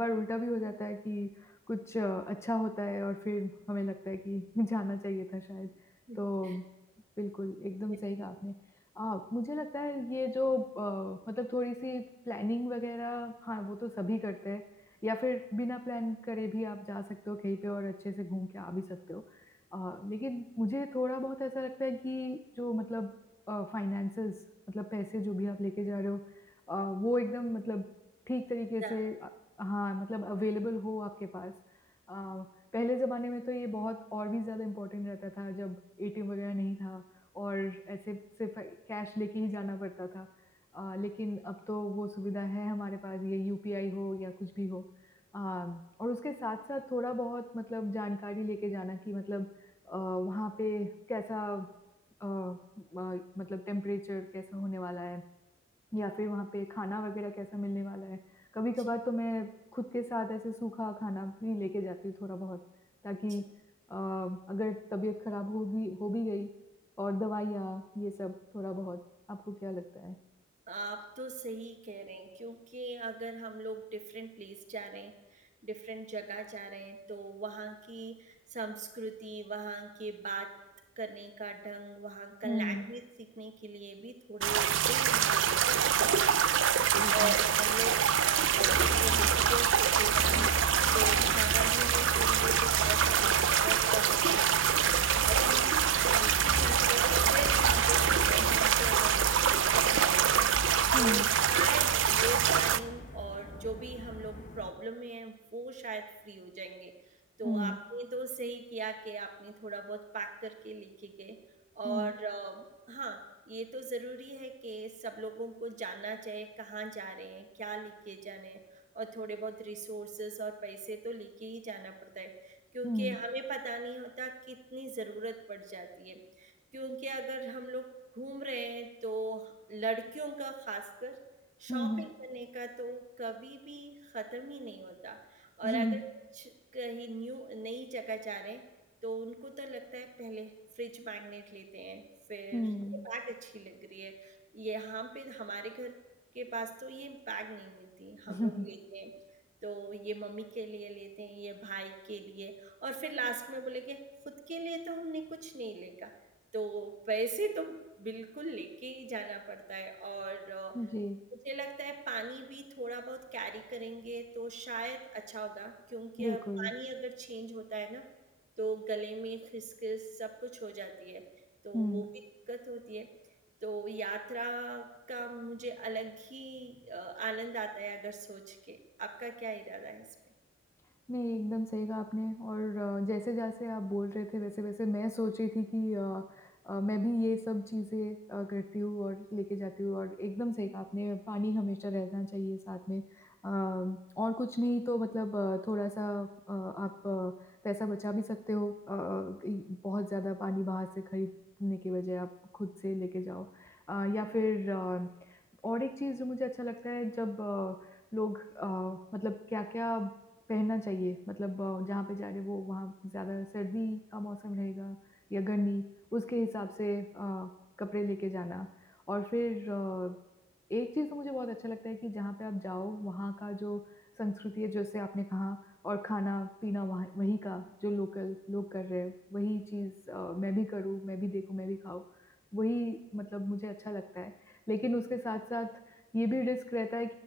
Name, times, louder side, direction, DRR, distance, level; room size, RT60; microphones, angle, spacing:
voice 1, 0.0-5.7 6.1-6.6 7.2-8.5 9.0-14.6 15.0-19.2 19.7-23.1 23.5-24.4 24.7-26.2 26.7-27.8 28.3-29.3 29.6-31.5 32.1-32.5 32.7-37.0 37.3-40.3 40.7-44.8 45.3-49.5 49.9-51.7 52.2-55.2 55.9-58.2 58.5-62.6 63.0-63.5 63.9-66.5 67.0-69.0 69.3-70.2 82.4-82.9 87.0-87.3 100.9-101.3 107.4-107.8 111.8-112.1 122.8-123.2 131.7-132.0 135.6-136.0 142.5-143.0 148.3-148.7 160.7-161.2 166.2-166.7 171.7-172.0 181.1-197.3 197.6-201.3 201.6-207.8 208.1-210.1 210.5-215.0 215.3-215.8 216.1-217.5 217.8-218.7 219.1-220.2 220.7-223.8 224.2-225.6 225.8-232.0 232.5-237.1, left 1 dB, 15° left, 8 dB, 0.6 m, -35 dB
voice 2, 6.1-6.6 7.9-8.0 28.8-29.0 63.1-63.4 70.7-80.5 81.0-90.5 90.9-97.1 97.3-100.5 101.0-106.9 107.4-111.4 111.8-113.2 113.5-127.9 128.1-131.2 131.6-136.0 136.4-138.6 139.0-142.0 142.3-142.7 142.9-145.9 146.3-149.1 149.6-156.1 156.5-160.8 161.4-168.1 168.6-171.2 171.6-172.1 172.5-173.1 173.6-180.1, right 3 dB, 40° right, 5 dB, 1.7 m, -40 dB
sound 1, 84.4-102.8, right 9 dB, 75° right, 0.6 m, -26 dB
sound 2, 88.4-104.7, left 1 dB, 40° left, 1.2 m, -38 dB
17.5 x 9.9 x 7.9 m, 1.0 s
head